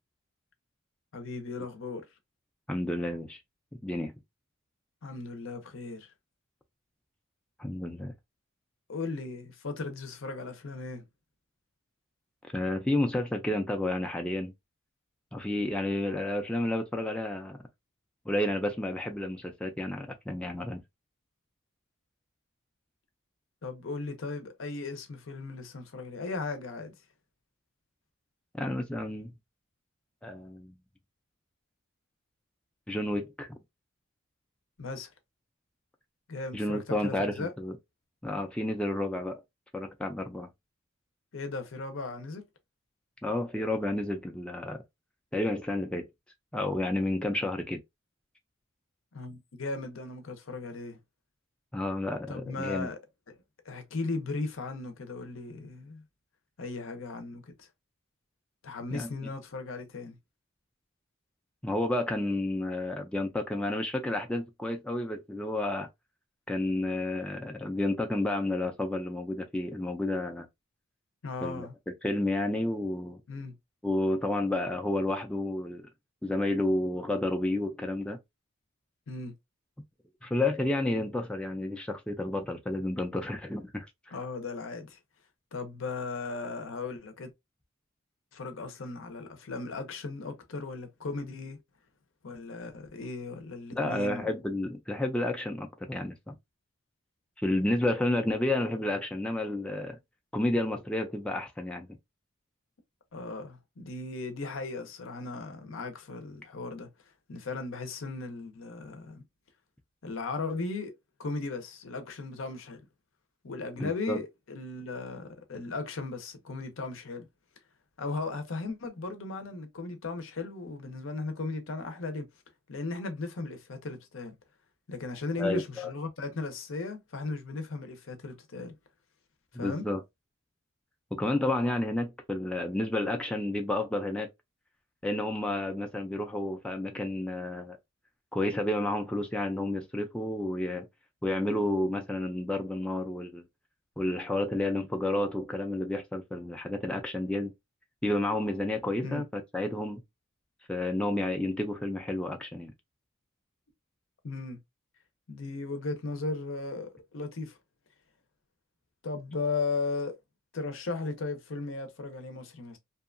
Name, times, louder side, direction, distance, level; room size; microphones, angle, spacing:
voice 1, 1.1-2.0 5.0-6.1 8.9-11.0 23.6-26.9 34.8-35.1 36.3-37.5 41.3-42.4 49.1-51.0 52.3-53.0 53.7-56.0 56.6-57.7 58.6-60.2 71.2-71.7 73.3-73.6 79.1-79.3 84.1-85.0 85.5-87.3 88.3-91.6 92.2-94.2 103.1-106.9 107.3-109.2 110.0-110.9 111.2-112.8 113.4-117.3 118.0-122.3 122.7-124.3 124.9-128.7 129.5-129.8 149.0-149.2 154.2-154.6 155.3-157.6 159.0-160.1 160.5-162.8, left 3 dB, 70° left, 0.6 m, -36 dB
voice 2, 2.7-3.4 3.8-4.1 7.6-8.1 12.5-14.5 15.3-17.6 18.3-20.8 28.5-29.3 30.2-30.7 32.9-33.5 36.5-37.8 38.2-39.4 39.7-40.5 43.2-44.8 45.3-46.1 46.5-47.8 51.7-52.9 58.9-59.3 61.6-65.9 66.5-70.5 71.4-73.2 73.8-75.9 76.2-78.2 80.2-83.9 93.7-96.4 97.4-100.0 100.3-101.9 113.8-114.2 125.4-125.9 129.5-130.0 131.1-134.3 135.0-137.8 138.3-140.9 141.2-143.4 144.0-147.5 148.0-150.0 150.7-152.7, left 1 dB, 5° left, 0.4 m, -31 dB
2.7 x 2.3 x 2.4 m
head